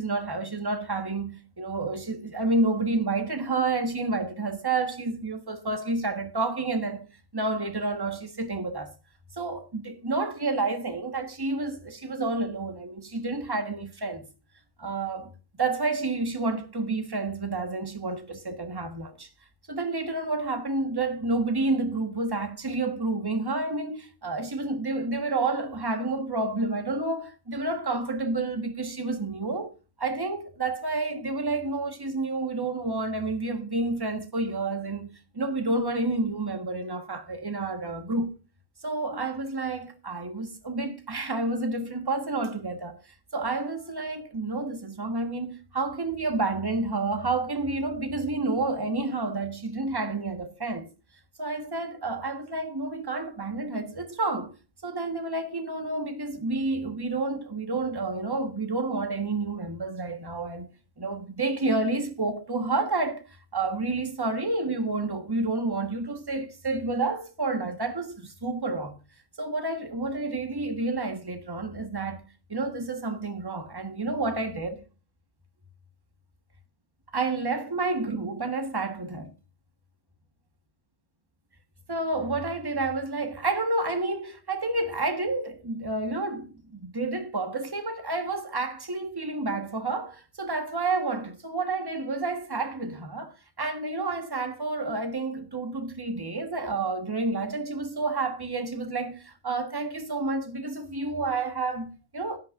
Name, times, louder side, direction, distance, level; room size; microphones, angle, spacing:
voice 1, 0.0-7.1 7.3-8.9 9.3-14.3 14.8-15.3 15.6-19.3 19.7-29.7 30.0-38.3 38.8-43.0 43.3-50.9 51.4-54.5 54.8-60.7 61.0-63.2 63.5-69.0 69.4-72.2 72.5-74.8 77.1-79.3 81.9-102.4, right 3 dB, 20° right, 1.4 m, -29 dB
16.0 x 9.0 x 2.5 m
omnidirectional pair, 1.4 m